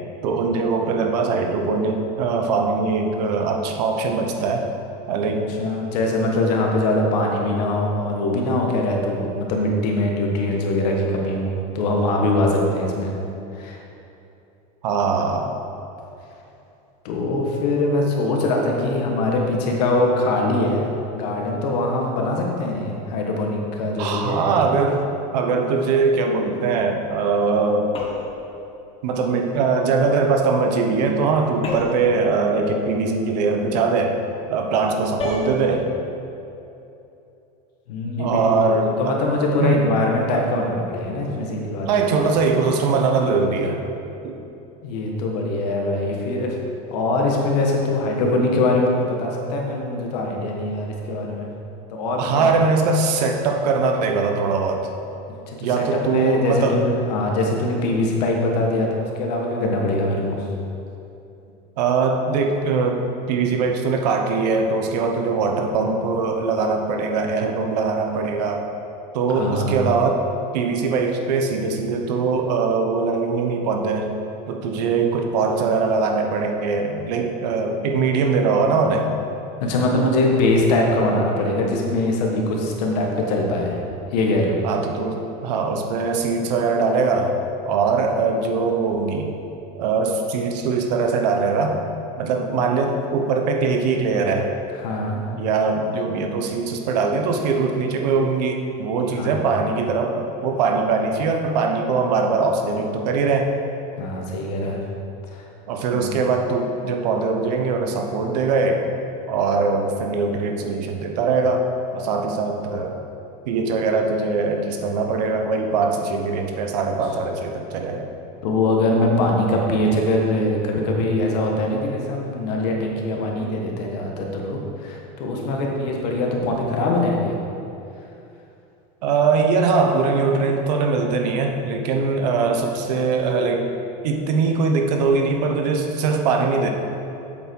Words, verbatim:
तो उन जगहों पे तेरे पास हाइड्रोपोनिक फार्मिंग ही एक अ, अच्छा ऑप्शन बचता है। लाइक अच्छा, जैसे मतलब जहाँ पे ज़्यादा पानी भी ना हो और वो भी ना हो, क्या कहते हैं, मतलब मिट्टी में न्यूट्रिएंट्स वगैरह की कमी हो, तो हम वहाँ भी उगा सकते हैं इसमें। हाँ। तो फिर मैं सोच रहा था कि हमारे पीछे का वो खाली है गार्डन, तो वहाँ हम बना सकते हैं हाइड्रोपोनिक का जो भी है। हाँ अगर अगर तुझे क्या बोलते हैं अ, मतलब मिट- अ, जगह तेरे पास कम बची हुई है तो हाँ तू ऊपर पे लाइक एक पीवीसी की लेयर बिछा दे, प्लांट्स को सपोर्ट दे दे। हम्म, ये भी ठीक है, और तो मतलब मुझे पूरा हम्म, इन्वायरमेंट टाइप का बनाना पड़ेगा ना इसमें, सीधी हाँ बात है। एक छोटा सा इकोसिस्टम बनाना जरूरी है। ये तो बढ़िया है भाई फिर। और इसमें जैसे तू हाइड्रोपोनिक के बारे में कुछ बता सकता है, मैं मुझे तो आइडिया नहीं है यार इसके बारे में, तो और हाँ क्या। अरे मैंने इसका सेटअप करना पड़ेगा था थोड़ा बहुत। अच्छा, तो या तो सेटअप तू में जैसे तूने, मतलब हाँ जैसे तूने पीवीसी पाइप बता दिया था, उसके अलावा क्या करना पड़ेगा मेरे को। अ, देख पीवीसी पाइप्स तूने काट ली है तो उसके बाद तुझे वाटर पंप लगाना पड़ेगा, एयर पंप लगाना पड़ेगा। तो हाँ उसके अलावा हाँ। पीवीसी पाइप्स पे सीधे सीधे तो अ, वो लगेंगे नहीं पौधे। तो तुझे कुछ पॉट्स वगैरह लगाने पड़ेंगे। लाइक एक मीडियम देना होगा ना उन्हें। अच्छा, मतलब मुझे एक बेस टाइप का बनाना पड़ेगा जिसमें ये सब इकोसिस्टम टाइप का चल पाए, ये कह रहे हो। हाँ तो तू हाँ उसमें सीड्स वगैरह डालेगा। और अ, जो वो होगी सीड्स तो इस तरह से डालेगा, मतलब मान ले ऊपर पे क्ले की एक लेयर है हाँ या जो भी है, तो सीड्स उस पर डाल दें तो उसके रूट नीचे को होंगी। वो चीज़ें हाँ पानी की तरफ, वो पानी पानी चाहिए और पानी को हम बार बार ऑक्सीजन युक्त तो कर ही रहे हैं। हाँ, सही कह रहा है। और फिर उसके बाद तू जब पौधे उग जाएंगे उन्हें सपोर्ट देगा एक, और फिर न्यूट्रिएंट सोल्यूशन देता रहेगा। और साथ ही साथ पीएच वगैरह तुझे एडजस्ट करना पड़ेगा, वही पाँच से छः की रेंज पे, साढ़े पाँच साढ़े छः तक चले। तो वो अगर मैं पानी का पीएच, अगर कभी कभी ऐसा होता है ना कि जैसे हम नल या टंकी का पानी दे देते हैं ज़्यादातर तो लोग, तो उसमें अगर पीएच बढ़ गया तो पौधे खराब हो जाएंगे। अ, यार हाँ पूरे न्यूट्रिएंट तो उन्हें मिलते नहीं है, लेकिन अ, सबसे लाइक इतनी कोई दिक्कत होगी नहीं, पर तुझे सिर्फ पानी नहीं देना।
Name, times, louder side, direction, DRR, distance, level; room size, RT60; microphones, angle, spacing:
voice 1, 0.2-4.7 5.1-5.5 14.8-15.5 24.0-25.1 25.3-27.9 29.0-34.2 34.5-35.9 38.2-39.2 39.6-39.9 41.9-43.8 44.2-44.4 52.2-54.9 55.6-56.8 61.8-68.7 69.1-70.3 70.5-74.1 74.5-79.1 84.6-87.4 87.6-89.3 89.7-91.8 92.2-94.5 95.3-103.5 105.7-108.9 109.3-113.0 113.5-118.1 129.0-133.7 134.0-136.7, right 4 dB, 90° right, 4 dB, 1.1 m, -21 dB
voice 2, 5.3-13.2 13.5-13.8 17.0-24.5 37.9-38.6 39.0-41.9 44.8-46.6 46.9-51.5 51.9-52.5 55.5-55.8 56.1-60.4 69.3-69.7 79.6-83.8 84.1-84.6 94.8-95.2 99.1-99.4 104.0-104.8 105.3-105.4 105.9-106.1 118.4-127.4, left 2 dB, 85° left, 0 dB, 1.7 m, -22 dB
sound 1, 27.9-28.4 31.6-32.1 35.2-35.5, left 3 dB, 30° left, 1.4 m, -29 dB
7.9 x 7.4 x 4.8 m, 2.8 s
supercardioid pair, 135°, 20 cm